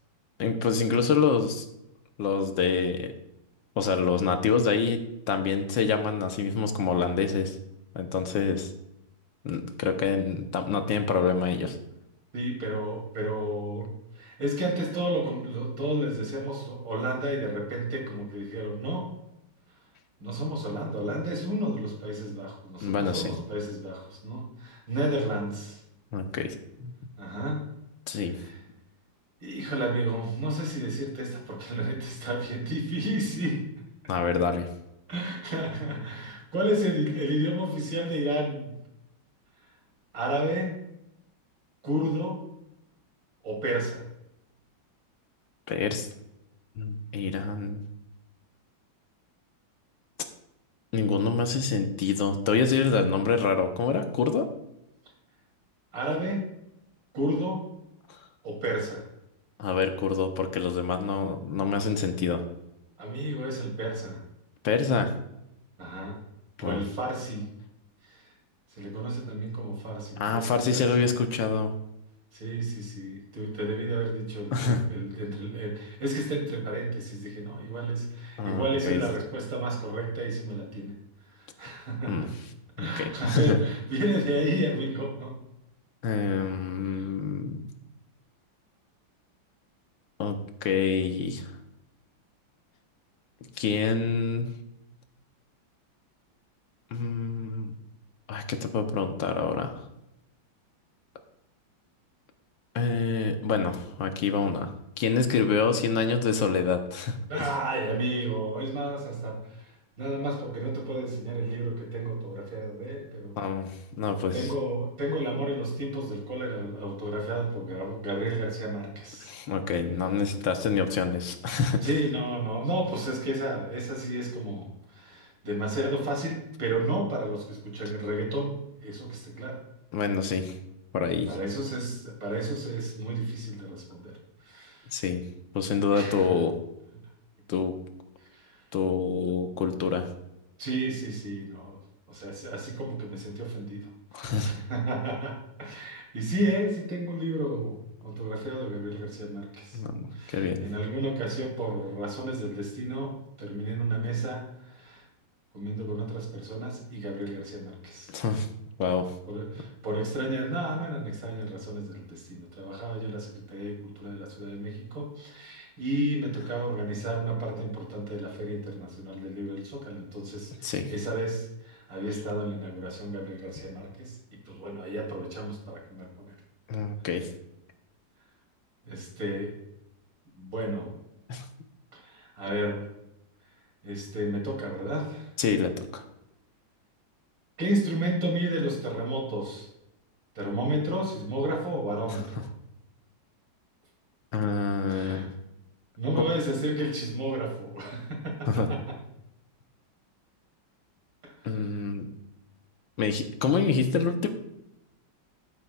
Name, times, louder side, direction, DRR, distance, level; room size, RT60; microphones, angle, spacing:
voice 1, 0.4-1.6 2.2-3.1 3.8-7.6 7.9-8.7 9.4-11.8 22.8-23.3 26.1-26.5 26.8-26.9 28.1-28.4 34.1-34.7 45.7-46.1 46.8-47.8 50.9-54.5 58.1-58.2 59.6-62.4 64.6-65.1 66.6-66.9 70.2-71.7 74.5-74.8 78.4-79.0 82.1-82.4 82.8-83.6 86.0-87.6 90.2-91.5 93.6-94.5 96.9-97.7 98.3-99.8 102.7-107.5 113.4-114.5 119.2-121.9 129.9-130.6 130.9-131.4 134.9-135.2 135.5-136.6 137.5-137.7 138.7-140.1 144.1-144.6 149.7-150.7 158.1-158.5 158.8-159.1 170.6-170.9 176.7-177.3 181.3-181.4 185.4-186.0 192.2-192.3 194.3-195.3 196.2-196.3 198.5-198.7 201.4-202.1 203.0-204.3, left 5 dB, 80° left, 7 dB, 1.6 m, -27 dB
voice 2, 12.3-19.1 20.2-25.8 27.2-27.6 28.4-28.5 29.4-33.7 35.1-38.7 40.1-40.8 41.8-42.4 43.4-44.0 55.9-56.5 57.1-57.7 58.4-59.0 63.0-64.2 65.8-66.2 66.6-67.5 68.1-68.3 68.7-70.8 72.3-80.9 81.4-82.3 82.8-85.4 86.9-87.0 107.3-109.6 110.0-113.3 114.3-119.3 121.8-128.5 128.8-129.6 131.3-134.2 134.4-134.9 135.9-136.3 138.3-138.5 140.6-141.8 142.1-143.8 144.1-147.8 148.0-149.8 150.1-155.0 155.5-158.1 159.3-174.2 174.5-176.3 178.9-179.5 180.4-181.0 181.9-182.9 183.8-185.3 187.6-189.7 190.3-192.5 194.9-195.3 196.0-198.8 201.2-201.3, right 1 dB, 70° right, 0 dB, 3.3 m, -32 dB
12.0 x 9.3 x 2.3 m, 0.83 s
omnidirectional pair, 2.1 m